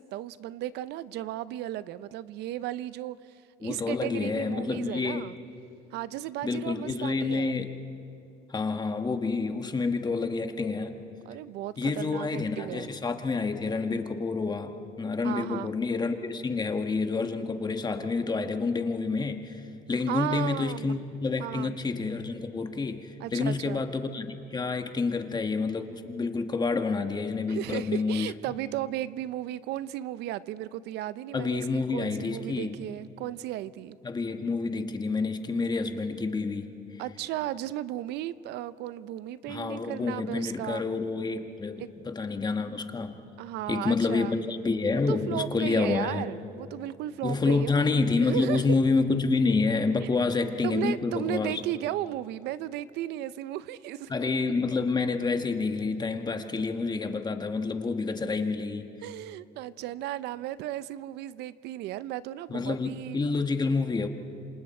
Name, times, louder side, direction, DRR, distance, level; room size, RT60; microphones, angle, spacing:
voice 1, 0.0-3.2 3.6-5.3 5.9-7.5 11.3-12.9 15.2-15.7 20.1-21.0 21.4-21.7 23.2-23.8 27.5-34.0 37.0-40.9 41.8-41.9 43.4-44.4 44.9-48.6 50.6-54.3 59.0-63.2, right 13 dB, 85° right, 16 dB, 0.6 m, -35 dB
voice 2, 3.6-5.3 6.4-7.7 8.5-11.0 11.8-24.3 24.5-28.3 31.3-32.8 34.0-36.7 36.9-37.0 39.5-43.2 43.7-46.3 47.2-51.6 54.1-58.9 62.5-64.1, left 4 dB, 25° left, 6 dB, 1.5 m, -28 dB
27.5 x 26.0 x 4.3 m, 2.7 s
cardioid pair, 110°, 17 cm